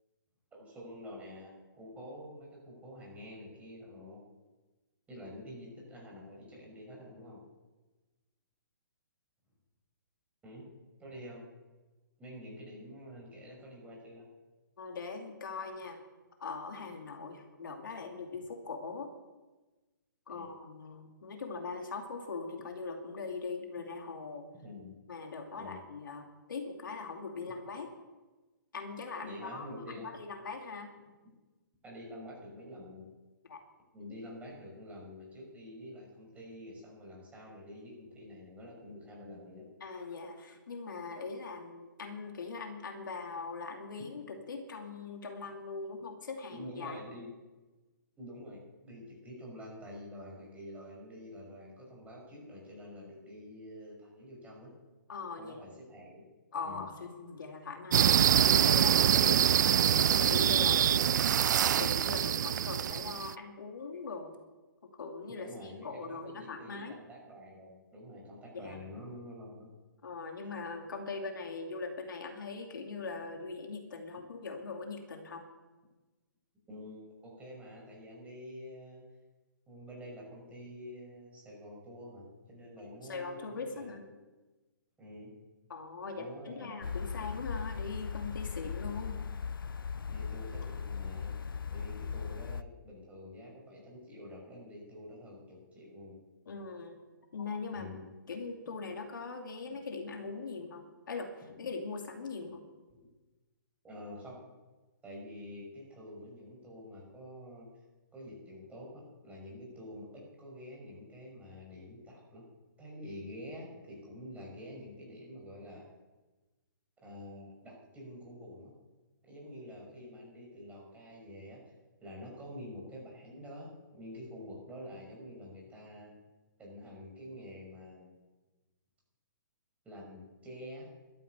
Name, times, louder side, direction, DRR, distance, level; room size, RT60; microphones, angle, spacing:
voice 1, 0.5-4.2 5.1-7.4 10.4-10.7 11.0-11.5 12.2-14.3 20.3-20.5 24.6-25.0 25.6-25.8 29.2-30.1 31.8-33.1 33.9-39.7 41.2-41.3 46.5-47.3 48.2-54.7 55.4-56.2 56.6-56.9 59.2-59.4 60.8-61.9 65.3-69.7 76.7-79.0 79.7-84.1 85.0-85.3 86.1-87.1 90.1-91.4 91.7-96.2 97.7-98.1 102.9-103.0 103.8-104.4 105.0-107.7 108.1-112.5 112.8-115.9 117.0-118.7 119.2-121.7 122.0-126.1 126.6-128.1 129.8-130.9, left 1 dB, 10° right, -3 dB, 5.9 m, -47 dB
voice 2, 14.8-16.1 16.4-19.1 20.3-24.5 25.1-27.9 28.7-29.7 30.0-30.9 33.5-33.6 39.8-47.0 55.1-55.6 56.5-61.2 61.8-64.4 65.0-67.0 68.5-68.8 70.0-75.4 83.1-84.0 85.7-89.2 96.5-97.0 97.3-97.9 98.3-102.6, left 4 dB, 70° left, 3 dB, 2.6 m, -41 dB
sound 1, 57.9-63.3, right 9 dB, 60° right, 0.4 m, -25 dB
sound 2, 86.8-92.6, left 6 dB, 90° left, 0.6 m, -38 dB
12.5 x 10.0 x 8.2 m, 1.2 s
hypercardioid pair, 135°, 11 cm